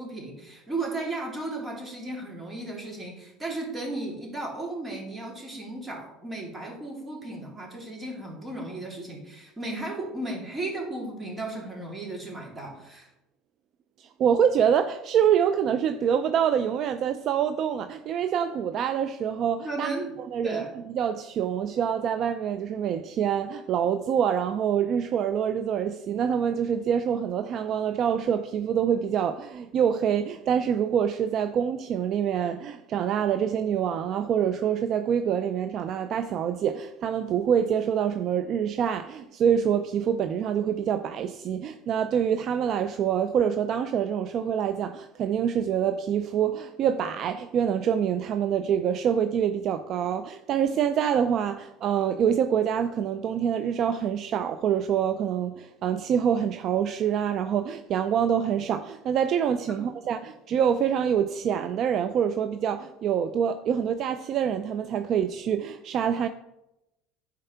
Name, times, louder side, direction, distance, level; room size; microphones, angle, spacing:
voice 1, 0.0-13.1 19.6-20.1 20.4-20.7 59.8-59.9, right 2 dB, 15° right, 3.2 m, -35 dB
voice 2, 14.0-19.9 20.3-66.3, right 8 dB, 50° right, 0.5 m, -26 dB
11.5 x 4.7 x 5.7 m
supercardioid pair, 115°, 0 cm